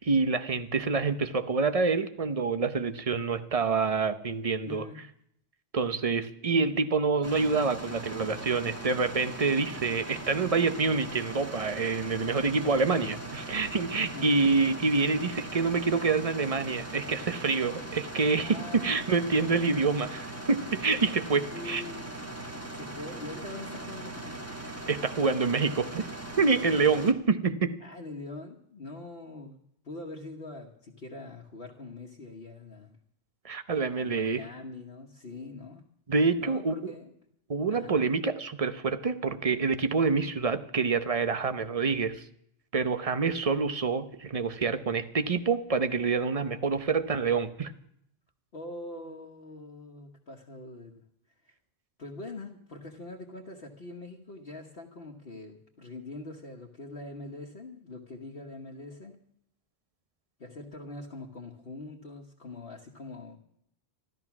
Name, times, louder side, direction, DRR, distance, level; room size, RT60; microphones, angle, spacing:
voice 1, 0.0-4.9 5.7-21.8 24.9-26.0 26.4-27.8 33.4-34.4 36.1-36.7 37.5-42.2 42.7-47.7, right 4 dB, 35° right, 10 dB, 0.8 m, -27 dB
voice 2, 4.6-5.0 6.5-6.9 14.0-14.4 18.4-19.8 21.5-22.1 22.7-24.4 27.8-29.6 29.8-33.0 33.9-35.8 36.4-37.1 37.7-38.0 48.5-51.0 51.4-51.5 52.0-59.2 60.4-63.4, left 2 dB, 60° left, -1 dB, 1.5 m, -43 dB
printing machine delivery, 7.2-27.1, right 2 dB, 15° right, 1.2 m, -40 dB
13.5 x 13.0 x 6.0 m, 0.71 s
omnidirectional pair, 1.1 m